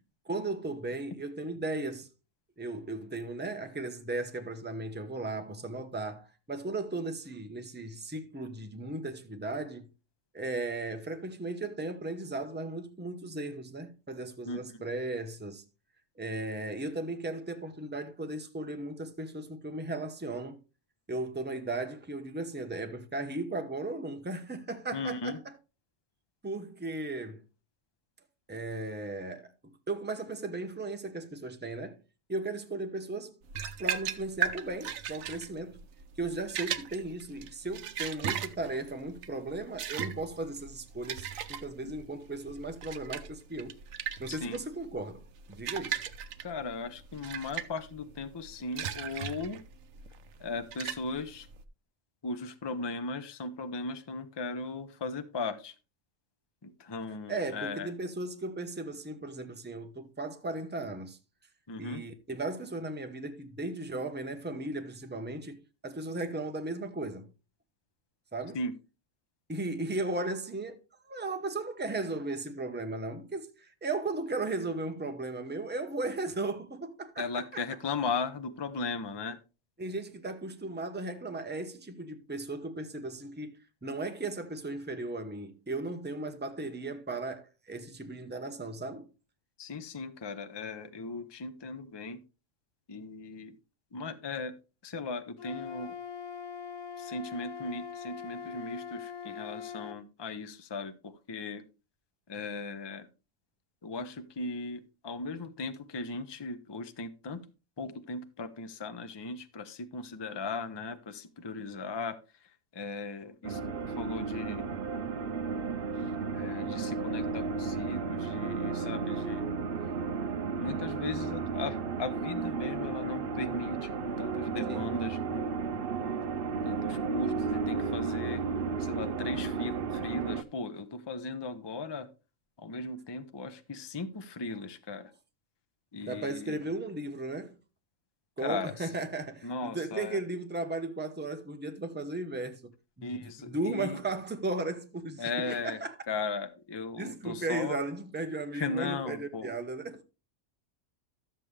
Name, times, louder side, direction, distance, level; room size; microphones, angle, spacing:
voice 1, 0.3-2.1 2.6-9.9 10.3-15.6 16.2-20.6 21.1-25.5 26.4-27.4 28.5-29.5 29.9-32.0 32.3-33.4 33.8-35.8 36.2-43.8 44.2-45.2 45.5-46.0 57.3-61.2 61.8-67.3 68.3-68.6 69.5-70.8 71.0-77.6 79.8-89.1 124.7-124.9 136.0-137.6 138.4-142.7 143.0-145.9 147.0-150.0, right 2 dB, 10° right, 0.8 m, -36 dB
voice 2, 24.9-25.4 41.8-41.9 44.3-44.6 46.4-49.6 50.4-51.5 52.2-55.7 56.6-57.9 61.7-62.0 68.5-68.7 77.2-79.4 89.6-92.2 92.9-93.6 93.9-94.6 94.8-96.0 97.0-101.6 102.3-103.1 103.8-107.4 107.8-112.2 112.7-114.7 115.9-119.5 120.5-126.2 126.6-128.4 128.8-132.1 132.6-135.1 135.9-136.6 138.4-138.9 139.4-140.2 143.0-144.0 145.2-145.8 146.1-147.8 148.5-149.5, left 3 dB, 25° left, 0.6 m, -37 dB
sound 1, 33.5-51.6, right 9 dB, 80° right, 1.2 m, -37 dB
Wind instrument woodwind instrument, 95.4-100.0, left 7 dB, 90° left, 1.2 m, -42 dB
sound 2, 113.4-130.4, right 5 dB, 55° right, 0.7 m, -33 dB
12.5 x 7.6 x 3.3 m
omnidirectional pair, 1.4 m